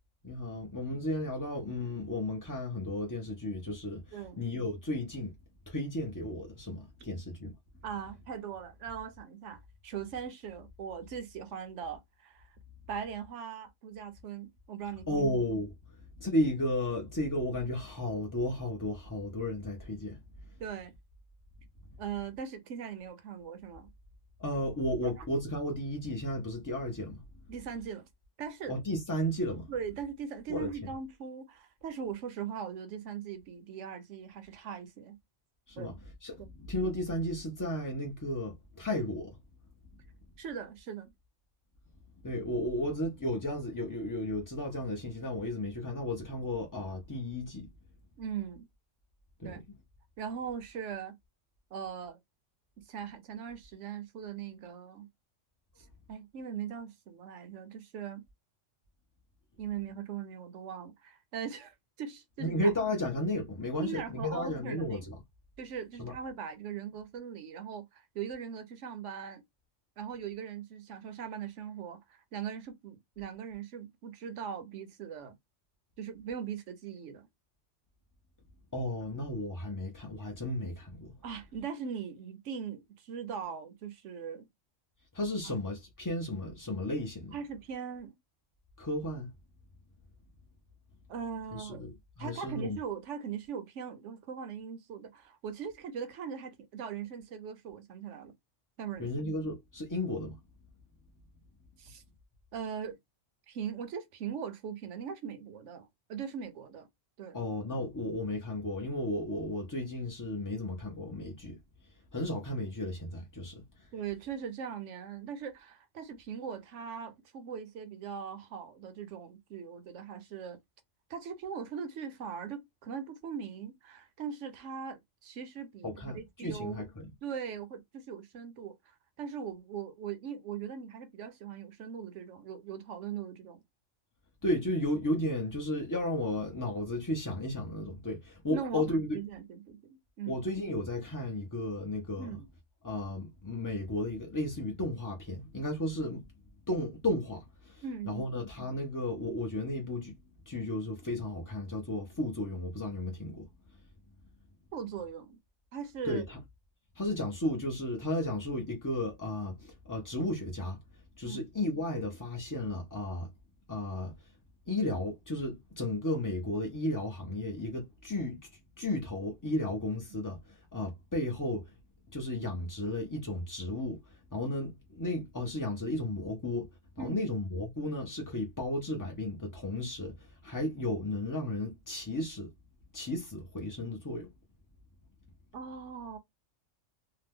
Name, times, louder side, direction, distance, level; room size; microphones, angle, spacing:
voice 1, 0.2-5.3 5.7-7.5 15.1-15.7 16.2-20.2 24.4-27.2 28.7-29.7 30.5-30.7 35.7-35.9 36.2-39.4 42.2-47.7 49.4-49.5 62.4-65.2 66.0-66.1 78.7-81.1 85.1-87.3 88.8-89.3 91.5-92.8 99.0-100.4 107.3-111.6 112.1-113.6 125.8-126.8 134.4-139.2 140.3-142.4 142.8-146.2 146.7-150.1 150.5-153.5 156.0-156.4 157.0-160.8 161.2-163.3 163.7-164.1 164.7-168.5 168.8-171.6 172.1-176.7 177.0-182.5 182.9-184.3, left 1 dB, 25° left, 0.4 m, -34 dB
voice 2, 4.1-4.4 7.8-12.5 12.9-15.2 20.6-20.9 22.0-23.9 27.5-28.1 28.4-28.8 29.7-35.2 35.8-35.9 40.4-41.1 48.2-48.7 49.4-49.6 50.2-51.2 51.7-52.2 52.8-55.1 56.1-58.2 59.6-62.7 63.8-65.1 65.6-69.4 70.0-75.3 76.0-77.3 81.2-84.5 85.4-85.5 87.3-88.2 91.1-91.9 92.2-98.3 98.8-99.1 101.8-102.0 102.5-103.0 103.5-106.9 107.2-107.4 113.9-120.6 121.1-126.9 127.2-133.6 138.5-140.4 142.2-142.5 147.8-148.2 154.7-155.4 155.7-156.2 161.2-161.4 177.0-177.3 185.5-186.2, right 7 dB, 70° right, 1.0 m, -40 dB
2.8 x 2.1 x 3.4 m
omnidirectional pair, 1.3 m